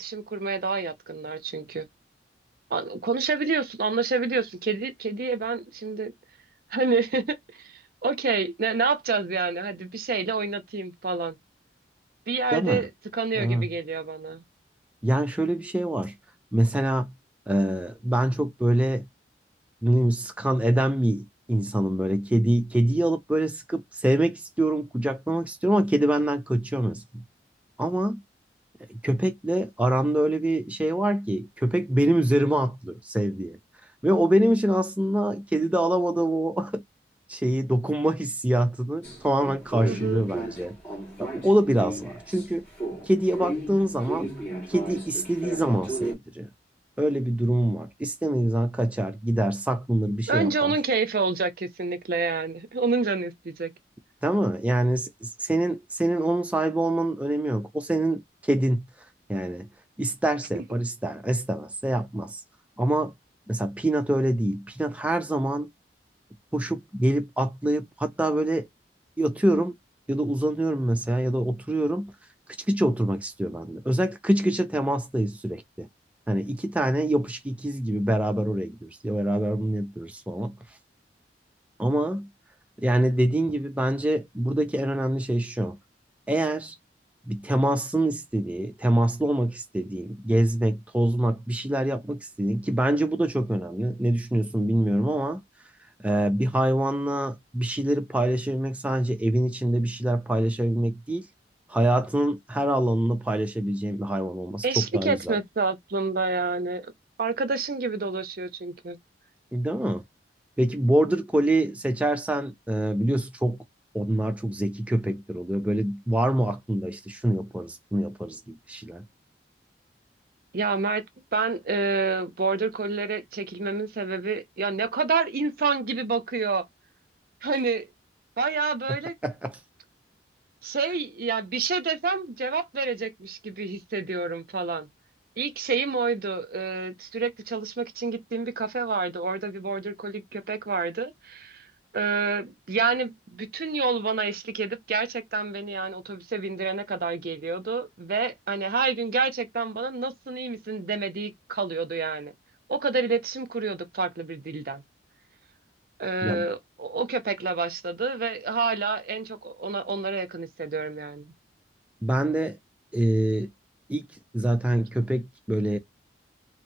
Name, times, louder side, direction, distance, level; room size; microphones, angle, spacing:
voice 1, 0.0-1.9 2.7-6.1 6.7-7.4 7.6-7.7 8.0-11.4 12.3-14.4 39.9-40.3 50.3-53.7 104.6-106.9 107.2-109.0 120.5-121.0 121.3-126.6 127.4-127.9 128.4-129.1 130.6-134.9 135.4-141.7 141.9-152.3 152.7-154.8 156.0-161.3, right 4 dB, 55° right, 0.6 m, -28 dB
voice 2, 12.5-12.8 13.4-13.7 15.0-16.1 16.5-17.1 17.5-19.1 19.8-27.2 27.8-28.2 28.9-33.6 34.0-36.8 37.3-40.8 41.2-42.7 43.0-44.3 44.7-46.5 47.0-50.7 54.2-58.8 59.3-59.7 60.0-62.4 62.8-63.1 63.5-65.7 66.5-68.7 69.2-69.7 70.1-72.1 72.7-75.9 76.3-80.6 81.8-82.3 82.8-85.8 86.3-86.7 87.3-95.4 96.0-101.3 101.7-105.4 109.5-110.0 110.6-113.6 113.9-119.0 129.2-129.6 156.2-156.5 162.0-162.6 162.9-163.5 163.9-164.1 164.3-165.8, right 1 dB, 10° right, 0.3 m, -25 dB
sound 1, 39.0-42.5 42.8-46.1, right 2 dB, 10° left, 1.9 m, -34 dB
3.0 x 2.6 x 2.6 m
head